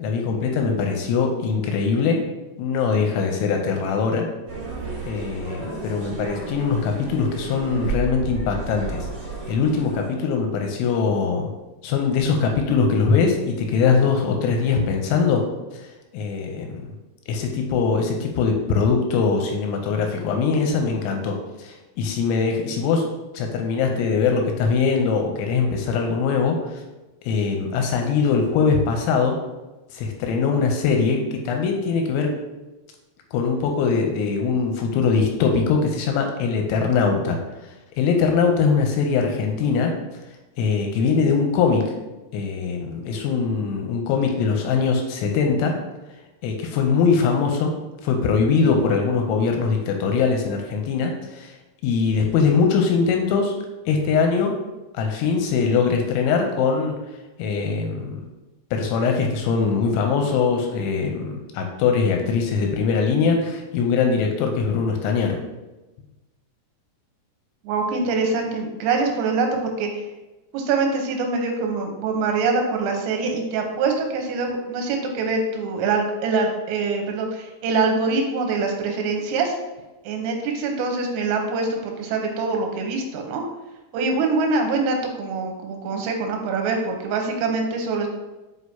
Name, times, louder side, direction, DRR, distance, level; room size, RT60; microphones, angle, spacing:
voice 1, 0.0-2.2 2.6-4.3 5.1-9.1 9.5-11.5 11.8-15.4 15.7-15.9 16.1-16.8 17.3-23.0 23.3-26.8 27.3-29.4 29.9-32.3 33.3-37.4 38.0-39.9 40.6-41.8 42.3-45.7 46.4-47.7 48.0-51.5 51.8-53.5 53.9-54.5 54.9-57.0 57.4-58.2 58.7-65.4, left 5 dB, 85° left, 3 dB, 2.9 m, -22 dB
sound 1, 4.5-10.1, right 4 dB, 50° right, 3.5 m, -32 dB
voice 2, 67.6-69.9 70.5-79.6 80.1-83.4 83.9-88.1, right 4 dB, 90° right, 3 dB, 3.6 m, -24 dB
8.1 x 4.7 x 2.8 m, 1.1 s
omnidirectional pair, 5.7 m